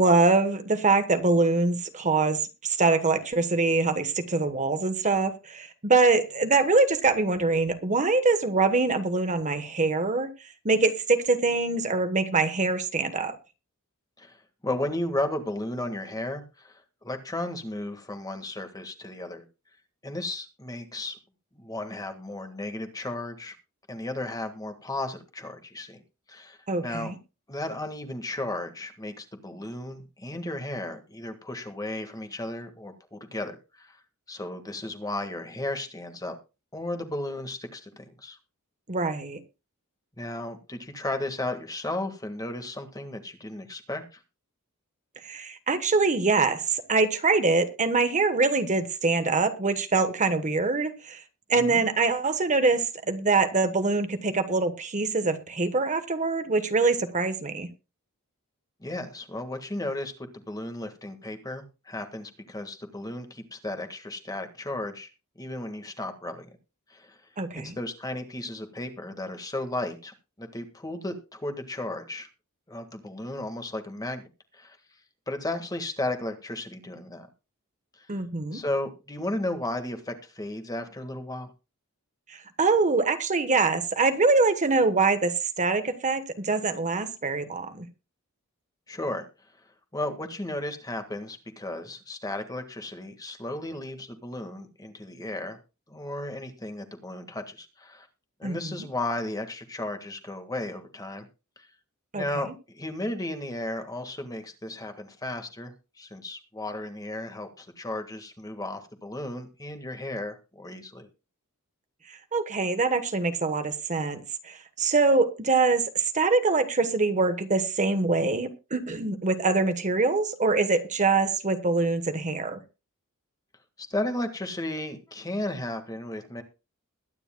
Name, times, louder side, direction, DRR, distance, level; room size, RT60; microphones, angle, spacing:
voice 1, 0.0-10.3 10.6-13.3 26.7-27.2 38.9-39.4 45.2-51.2 51.5-57.7 67.4-67.8 78.1-78.6 82.6-87.9 98.4-98.7 102.1-102.2 112.1-122.6, right 3 dB, 35° right, 9 dB, 1.1 m, -24 dB
voice 2, 14.2-19.4 20.0-21.2 21.5-23.5 23.9-26.0 26.3-27.1 27.5-34.0 34.3-36.4 36.7-38.4 40.2-44.2 51.6-51.8 58.8-65.1 65.3-66.5 66.9-67.2 67.5-72.3 72.7-74.3 74.5-74.8 75.3-77.3 77.9-78.1 78.5-81.5 88.9-89.2 89.9-95.6 95.9-98.1 98.4-101.3 101.6-101.7 102.1-111.1 123.8-126.4, left 1 dB, 15° left, 6 dB, 1.6 m, -34 dB
21.5 x 10.0 x 2.2 m, 0.29 s
head